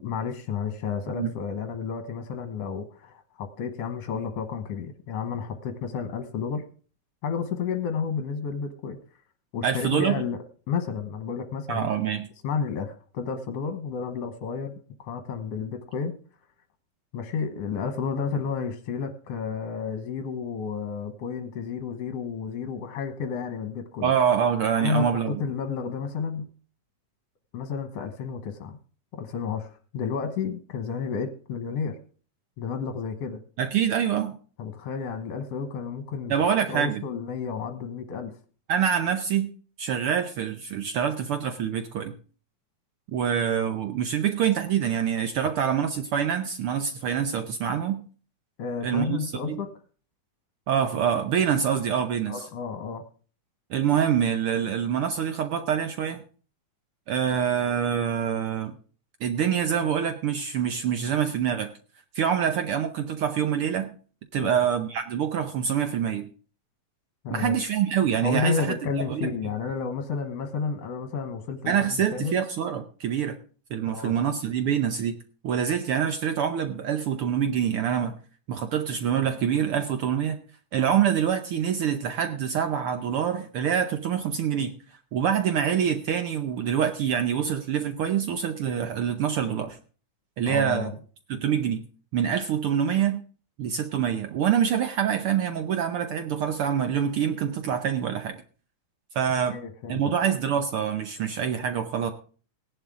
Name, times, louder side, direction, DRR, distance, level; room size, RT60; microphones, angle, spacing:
voice 1, 0.0-6.6 7.2-9.0 9.5-10.4 10.7-11.9 12.4-14.7 15.0-16.2 17.1-24.1 24.8-26.5 27.5-28.8 29.1-32.0 32.6-33.4 34.6-38.3 45.4-45.6 48.6-49.7 52.3-53.0 64.4-64.6 67.2-67.6 68.2-72.4 73.9-74.1 90.4-90.9 99.5-100.1, left 6 dB, 60° left, 6 dB, 2.0 m, -31 dB
voice 2, 9.6-10.2 11.7-12.3 24.0-25.3 33.6-34.4 36.3-37.0 38.7-39.5 39.8-42.1 43.1-48.0 48.8-49.6 50.7-52.4 53.7-56.2 57.1-58.8 59.2-61.7 62.1-63.9 64.3-66.3 67.3-68.7 69.1-69.3 71.7-73.4 73.7-75.2 75.4-78.2 78.5-80.4 80.7-84.7 85.1-89.8 90.4-90.9 91.3-91.8 92.1-93.2 93.6-98.4 99.1-99.6 99.9-102.1, right 8 dB, 80° right, 8 dB, 1.2 m, -25 dB
17.5 x 11.0 x 3.7 m, 0.41 s
omnidirectional pair, 3.5 m